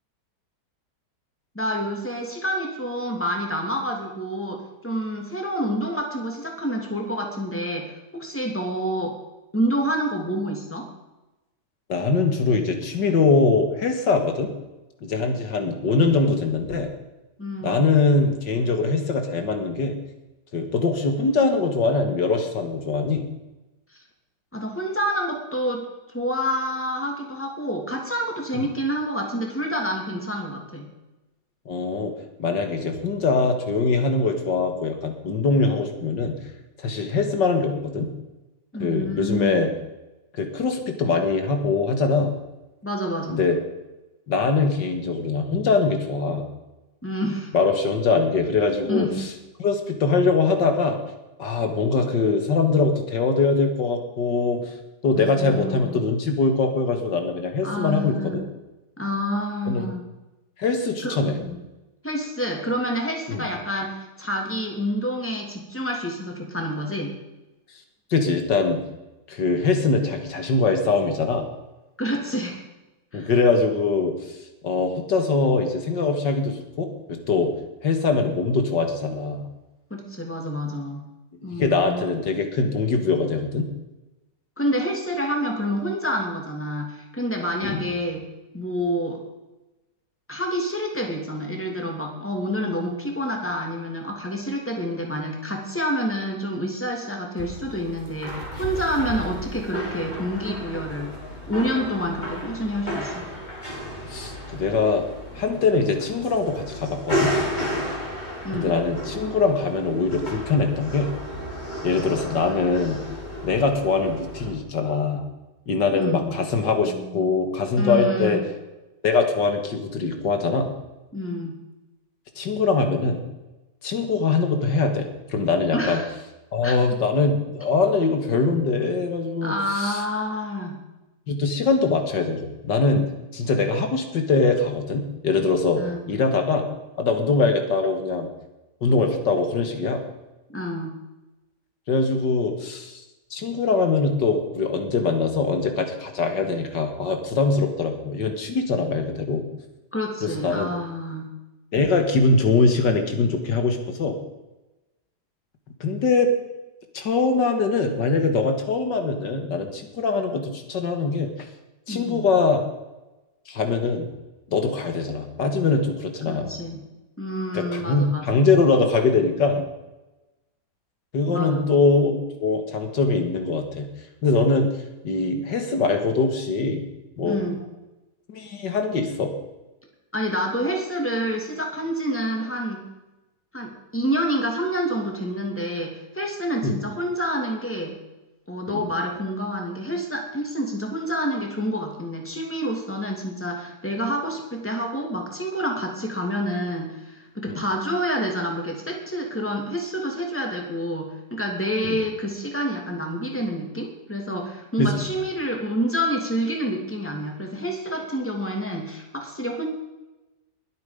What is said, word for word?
나 요새 시간이 좀 많이 남아가지고 좀 새로운 운동 같은 거 시작하면 좋을 것 같은데 혹시 너 운동하는 거 뭐 뭐 있어? 나는 주로 이제 취미로 헬스 하거든? 이제 한지 한 오 년 정도 됐는데 음, 나는 개인적으로 헬스가 잘 맞는 게 그, 너도 혹시 혼자 하는 거 좋아하니? 아니면 여럿이서 하는 거 좋아하니? 아, 나 혼자 하는 것도 좋아하기도 하고 같이 하는 것도 음. 재밌긴 한 것 같은데 둘 다 나는 괜찮은 것 같아. 어, 만약에 이제 혼자 조용히 하는 걸 좋아하고 약간 운동류 하고 싶으면은 사실 헬스만 하는 게 없거든? 그 음, 요즘에 그 크로스핏도 많이 하고 하잖아. 맞아, 맞아. 근데 나는 개인적으로 난 혼자 하는 게 좋아. 음, 말없이 혼자 하는 게 그래가지고 음, 크로스핏도 하려고 하다가 아 뭔가 그 사람들하고 또 대화도 해야 될 것 같고 또 내가 잘 못하면 또 어, 눈치 보일 것 같고 해가지고 나는 그냥 헬스만 하고 아, 있거든. 저는 아, 헬스 그, 추천해. 헬스. 그러면 헬스가 음. 약간 자기 운동에 집중할 수 있어서 좋다는 거지? 그치 일단 그 헬스는 자기 자신과의 싸움이잖아. 그렇지. 음, 그래가지고 어 혼자서 이제 생각 없이 하기도 좋고 그리고 또 헬스하면 몸도 좋아지잖아. 그렇지, 맞아, 맞아. 이게 음, 나한테는 되게 큰 동기부여가 되거든. 근데 헬스를 하면 그러면 혼자 하는 거잖아. 근데 음. 만약에 뭐 하기 싫을 때도 있잖아. 예를 들어 막, 어, 오늘은 너무 피곤하다 아니면은, 아, 가기 싫을 때도 있는데 만약에 같이 하면은 좀 으쌰으쌰가 될 수도 있는데 혼자 하면은 어떻게 그렇게 동기부여를 오 년 동안 그렇게 꾸준히 할 수 있어? 내가 한때는 이제 친구랑도 같이 가봤거든. 근데 음, 나는 친구랑 가면 오히려 불편했던 게 예를 들어서 나는 내가 좋아하는 루틴이 있잖아. 이날에는 막 음, 가슴 하고 싶고 가슴도 할 때 음, 내가 좋아하는 기구들이 있고 하잖아. 음. 친구랑 하면은 친구가 하는 것도 해야 돼. 그럼 나는 약간 아 나는 나는 이거 별론데 해가지고 아, 그리고 또 시간도 맞춰야 되고 나는 진짜 내가 하고 싶을 때 가거든. 예를 들어서 응, 일하다가 아, 나 운동 가야겠다 하고 그냥 운동을 갔다 오고 그런 식이야. 응. 그래가지고 친구랑 하면은 또 우리 언제 만나서 언제까지 가자 해야 되니까 아 부담스럽더라고. 이건 취미잖아 말 그대로. 그래서 그렇지. 나는 아, 내가 기분 좋은 시간에 기분 좋게 하고 싶어서 근데 처음 하면은 만약에 너가 처음 하면은 나는 친구랑 하는 것도 추천하는 게 음, 친구가 가면은 너도 가야 되잖아. 빠지면은 좀 그렇잖아. 그렇지. 그러니까 음, 맞아, 강, 맞아. 강제로라도 가게 되니까 그거는 맞아. 또 뭐 장점이 있는 것 같아. 근데 너는 이 헬스 말고도 혹시 뭐 음. 취미 하는 게 있어? 아니, 나도 헬스를 시작한 지는 한, 한 이 년인가 삼 년 정도 됐는데, 헬스는 응, 진짜 혼자 하는 게, 어, 너 응, 말에 공감하는 게 헬스, 헬스는 진짜 혼자 하는 게 좋은 것 같긴 해. 취미로서는 진짜 내가 하고 싶을 때 하고, 막 친구랑 같이 가면은, 이렇게 응, 봐줘야 되잖아. 뭐 이렇게 세트, 그런 횟수도 세줘야 되고. 그러니까 응. 내 그 시간이 약간 낭비되는 느낌? 그래서 뭔가 그지? 취미를 온전히 즐기는 느낌이 아니야. 그래서 헬스 같은 경우에는 확실히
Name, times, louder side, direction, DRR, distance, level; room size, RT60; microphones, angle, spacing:
voice 1, 1.5-9.1 9.5-10.9 17.4-17.8 24.5-25.8 26.1-30.9 38.7-39.7 42.8-43.4 47.0-47.5 48.9-49.1 55.1-56.0 57.6-58.4 59.0-60.0 61.0-61.6 62.0-67.1 72.0-72.6 73.1-73.3 79.9-81.0 81.4-82.1 84.6-88.3 88.5-89.2 90.3-101.2 101.5-103.2 108.4-108.8 115.9-117.3 117.8-118.4 121.1-121.6 125.7-126.1 126.6-126.8 129.4-130.8 135.7-136.2 140.5-141.0 149.9-151.3 161.9-162.3 166.3-166.8 167.2-168.4 171.3-171.7 177.2-177.6 180.1-182.8 183.5-188.0 188.5-209.7, equal, 5° left, 1 dB, 2.7 m, -28 dB
voice 2, 11.9-14.5 15.0-16.9 17.6-20.0 20.5-23.2 28.5-28.6 31.7-32.1 32.4-36.4 36.8-38.1 38.8-39.7 40.3-42.3 43.3-43.6 44.3-46.5 47.5-49.1 49.6-51.0 51.4-54.7 55.0-58.3 59.7-59.9 60.6-61.4 63.3-63.5 68.1-68.8 69.3-71.5 73.1-74.1 74.6-77.5 77.8-79.5 81.4-83.7 87.6-87.8 104.1-105.0 105.3-107.3 108.5-111.1 111.8-113.0 113.4-115.2 115.7-118.4 119.0-120.7 122.4-123.2 123.8-126.0 126.5-130.0 131.3-133.1 133.3-136.7 137.0-138.3 138.8-140.0 141.9-143.0 143.3-149.4 150.2-150.7 151.7-154.2 155.8-156.3 156.9-161.3 161.9-162.6 163.5-164.1 164.5-166.5 167.5-169.7 171.1-173.9 174.2-174.7 175.0-176.8 177.2-177.4 178.3-179.3 186.6-186.8 188.7-188.8 197.5-197.6 201.8-202.0 204.8-205.1, left 4 dB, 85° left, 6 dB, 2.3 m, -22 dB
sound 1, 97.4-114.5, equal, 25° left, 4.0 m, -32 dB
21.5 x 8.2 x 5.2 m, 1.0 s
omnidirectional pair, 1.9 m